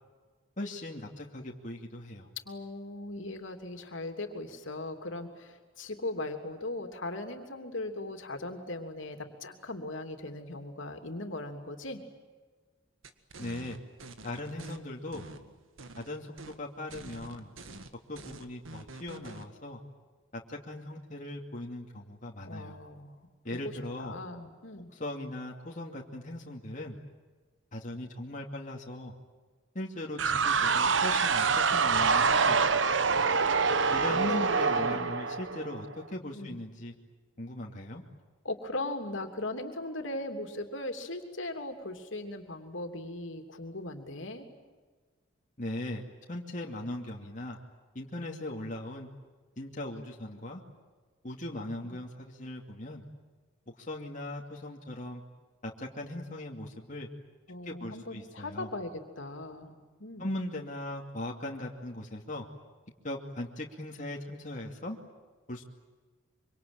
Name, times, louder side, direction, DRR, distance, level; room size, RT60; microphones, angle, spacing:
voice 1, 0.6-2.3 13.4-13.8 14.2-15.3 16.0-16.3 16.6-17.5 18.1-19.8 20.3-22.8 23.4-24.1 25.0-27.0 27.7-29.1 29.7-32.8 33.9-36.9 37.4-38.0 45.6-47.6 47.9-49.1 49.6-50.6 51.2-53.0 53.7-55.2 55.6-57.1 57.6-58.7 60.2-62.5 63.0-65.0 65.5-65.6, left 1 dB, 40° left, -1 dB, 2.6 m, -39 dB
voice 2, 2.4-12.0 22.4-23.3 23.6-24.9 33.7-35.1 36.3-36.6 38.4-44.5 51.8-52.0 57.5-60.3, left 2 dB, 75° left, 5 dB, 3.1 m, -39 dB
sound 1, 13.0-14.8 15.1-16.1 16.4-16.6 16.9-19.5, right 2 dB, 85° right, 1.9 m, -47 dB
sound 2, 30.2-35.9, right 5 dB, 65° right, 1.0 m, -26 dB
25.5 x 25.0 x 9.1 m, 1.4 s
head